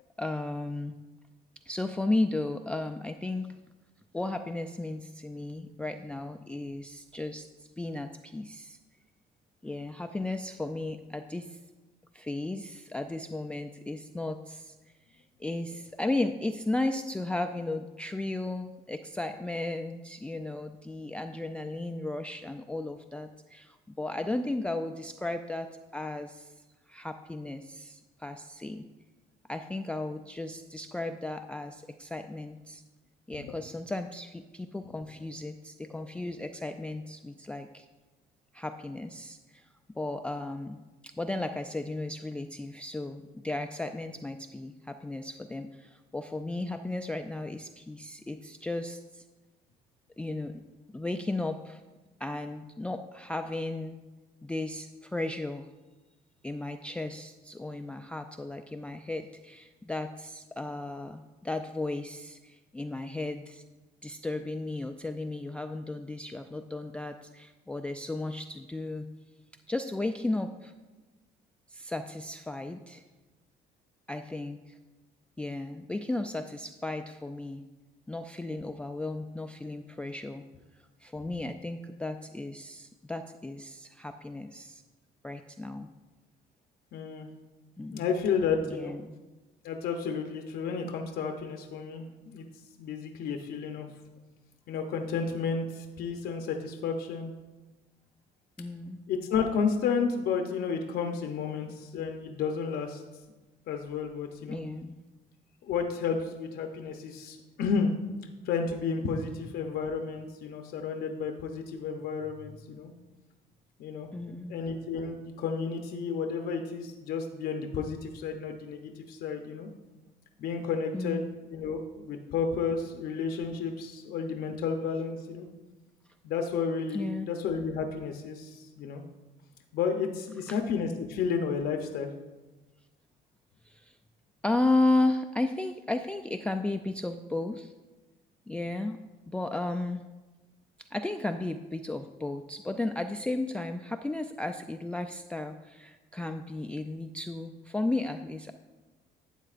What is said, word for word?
Um, so for me though, um, I think what happiness means to me right now is just being at peace. Yeah, happiness for me at this phase, at this moment, is not is I mean, it's nice to have, you know, thrill, excitement, you know, the adrenaline rush and all of that. But I don't think I would describe that as happiness per se. I think I would just describe that as excitement. Yeah, because sometimes pe- people confuse it. They confuse excitement with like happiness. But um but then like I said, you know, it's relative. So their excitement might be happiness for them. But for me, happiness right now is peace. It's just, you know, waking up and not having this pressure in my chest or in my heart or like in my head, that's uh that voice in my head disturbing me or telling me you haven't done this, you have not done that, or there's so much to do. Just waking up satisfied, I think. Yeah, waking up satisfied for me, not feeling overwhelmed, not feeling pressure. For me, I think that is that is happiness right now. I feel that, you Yeah. know, that's absolutely true. When it comes to happiness for me, it's basically a feeling of, you know, contentment, peace, and satisfaction. It's not constant, but you know, it comes in moments and it doesn't last as well. But you know, Yeah. what helps with happiness is trying to be in positive environments, you know, surrounded by positive environments, you know, you know, anything, the community, whatever it is, just be on the positive side, not the negative side, you know, being connected, you know, with purpose, relationships, all the mental balance, you know, that's what really, Yeah. that's what really happiness is, you know. But it's it's happiness a feeling or a lifestyle? Uh I think I think it can be a bit of both. Yeah. But um I think it can be a bit of both. But then at the same time, happiness as a lifestyle can be a little, for me at least,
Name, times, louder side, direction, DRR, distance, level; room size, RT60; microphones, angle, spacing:
voice 1, 0.2-1.0 1.7-3.6 4.1-7.5 7.8-8.8 9.6-11.6 12.1-14.7 15.1-26.5 26.9-28.9 29.5-32.8 33.3-37.9 38.5-39.7 40.0-49.2 50.2-50.5 50.9-51.8 52.2-54.0 54.4-55.7 56.4-63.6 64.0-69.1 69.7-70.7 71.7-73.0 74.1-74.8 75.4-77.6 78.1-80.4 81.0-84.8 85.2-85.9 87.8-88.3 88.6-89.2 98.6-99.0 104.5-104.9 114.1-114.6 120.9-121.3 126.9-127.3 130.5-130.6 133.6-133.9 134.4-137.7 138.5-139.0 139.3-140.1 140.9-148.5, left 2 dB, 5° left, 7 dB, 0.3 m, -34 dB
voice 2, 86.9-87.3 87.9-88.9 89.6-92.4 92.8-93.9 94.7-97.3 99.1-103.0 103.7-104.6 105.6-107.9 108.4-112.9 113.8-114.1 114.5-119.7 120.4-125.5 126.2-129.0 129.7-132.1, left 5 dB, 65° left, 4 dB, 0.7 m, -32 dB
12.0 x 8.1 x 2.5 m, 1.2 s
cardioid pair, 110°, 17 cm